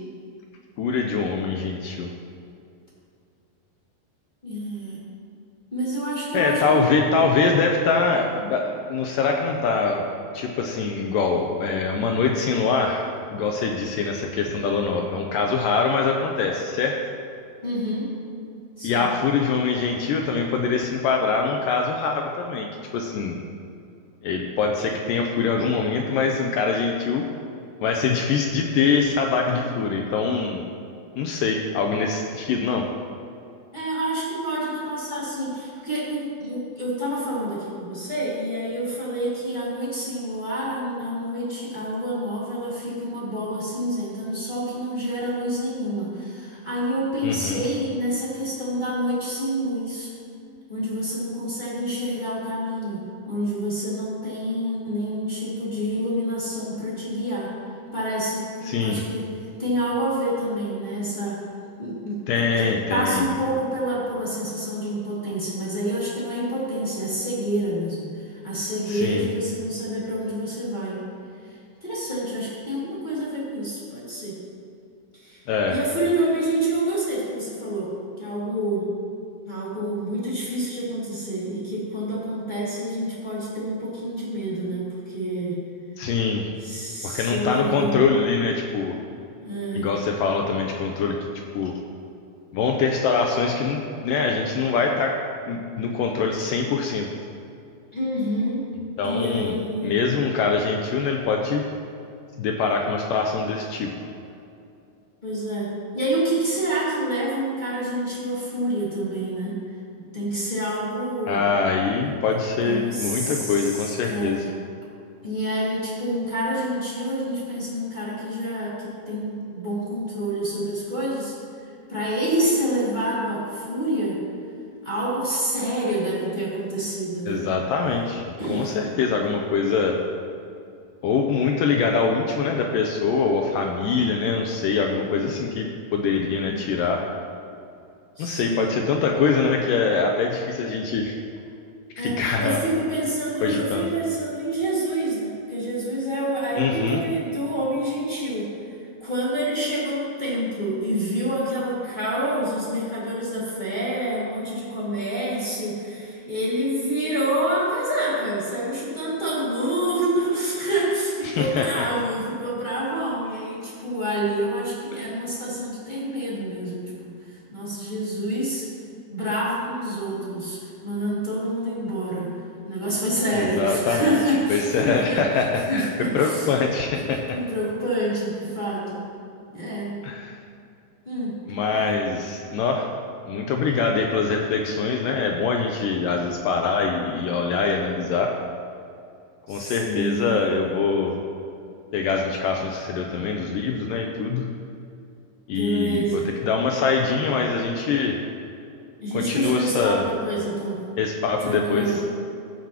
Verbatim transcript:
Cura de um homem gentil. Mas eu acho que eu É, acho que talvez, talvez deve estar. Não, será que não tá tipo assim, igual é, uma noite sem luar? Igual você disse aí nessa questão da lua nova. É um caso raro, mas acontece, certo? Uhum, E a sim. fúria de um homem gentil também poderia se enquadrar num caso raro também, que tipo assim, ele pode ser que tenha fúria em algum momento, mas um cara gentil vai ser difícil de ter esse ataque de fúria. Então, não sei, algo nesse sentido, não. É, eu acho que pode até passar assim, porque o- o- eu tava falando aqui com você, e aí eu falei que a noite sem luar, a, a noite, a lua nova, ela fica uma bola cinzenta no sol que não gera luz nenhuma. Aí eu pensei Uhum. nessa questão da noite sem luz, onde você não consegue enxergar o caminho, onde você não tem nenhum tipo de iluminação para te guiar. Parece, acho que Sim, tem algo a ver também, né? Essa, tem, passa um tem. pouco pela, pela sensação de impotência, mas aí eu acho que não é impotência, é cegueira mesmo. A cegueira de você não Sim. saber para onde você vai. Interessante, eu acho que tem alguma coisa a ver com isso, pode ser. E a Fúria de É. Homem Gentil eu gostei do que você falou, que é algo, algo muito difícil de acontecer e que quando acontece a gente pode ter um pouquinho de medo, né? Porque Sim. Porque não tá no se. controle ali, né? Tipo, igual você falou também de controle, que tipo, vão ter situações que não- né, a gente não vai estar no controle cem por cento. Uhum. E Então, aí. mesmo um cara gentil, né, ele pode se deparar com uma situação desse tipo. Pois é. E aí, o que que será que leva um cara gentil à fúria também, né? Tem que ser algo. Aí pode ser muita coisa, com Mas, é, certeza. e aí, tipo, um cara gentil, a gente pensa num cara que já que tem bom controle sobre as coisas. Para ele ser levado à fúria, algo sério deve ter acontecido, né? Exatamente. Com certeza, alguma coisa ou muito ligada ao íntimo, né, da pessoa, ou à família, né, não sei, alguma coisa assim que poderia, né, tirar. Não sei, pode ser tanta coisa, né, que é até difícil a gente É, eu fico ficar pensando, eu fico cogitando. pensando em Jesus, né? Porque Jesus é o- a índole Uhum. do homem gentil. Quando ele chegou no templo e viu aquela caos, os mercadores da fé, um monte de comércio, ele virou a casaca, saiu chutando todo mundo, ficou bravo, ficou bravão. E aí, tipo, ali eu acho que era uma situação de ter medo mesmo, tipo, nossa, Jesus bravo com os outros, mandando todo mundo embora. O negócio foi sério. Exatamente. Pois é. Foi preocupante. Preocupante, de fato. É. Hum. Mas, nó, muito obrigado aí pelas reflexões, né? É bom a gente às vezes parar e, e olhar e analisar. Com certeza Sim. eu vou pegar as indicações que você deu também dos livros, né, e tudo. E vou ter Beleza. que dar uma saidinha, mas a gente A gente continua continua esse papo essa, depois, então. esse papo Tranquilo. depois.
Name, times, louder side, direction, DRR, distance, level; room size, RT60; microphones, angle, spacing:
voice 1, 0.8-2.1 6.3-10.1 10.3-16.9 18.8-23.4 24.2-27.2 27.8-30.6 31.2-32.8 47.2-47.7 58.6-59.0 62.3-63.2 68.9-69.3 75.5-75.8 86.0-86.5 87.0-88.9 89.7-91.7 92.5-95.2 95.5-97.1 99.0-99.6 99.8-101.6 102.4-103.9 111.3-114.4 127.3-128.2 128.5-130.0 131.0-137.0 138.2-141.2 142.0-142.6 143.4-143.9 146.6-147.0 161.2-161.9 173.3-174.2 174.5-175.9 176.1-177.2 180.0-180.4 181.5-182.9 183.3-188.3 189.5-191.1 191.9-194.5 195.5-198.2 199.1-200.0 201.0-201.9, left 5 dB, 85° left, 2 dB, 2.0 m, -23 dB
voice 2, 4.4-5.0 5.7-6.9 7.5-7.6 17.6-18.1 18.8-19.1 33.7-50.1 50.7-53.0 53.3-57.5 57.9-59.3 59.6-61.4 61.8-62.2 62.5-71.0 71.5-74.3 75.1-77.9 78.2-78.8 79.4-85.6 86.6-88.0 89.4-89.9 97.9-98.6 99.0-100.1 105.2-105.7 105.9-109.6 110.1-111.4 112.6-114.5 115.2-121.3 121.9-124.2 124.8-127.4 128.4-129.2 136.4-136.6 138.2-138.8 142.0-148.5 149.0-168.6 169.1-170.6 170.8-172.3 172.6-176.5 176.9-177.1 177.3-179.0 179.5-179.9 181.0-181.4 189.5-190.5 195.5-196.3 199.0-200.8 201.4-202.0, right 1 dB, 15° left, -9 dB, 1.6 m, -27 dB
13.5 x 9.3 x 3.0 m, 2.5 s
omnidirectional pair, 4.5 m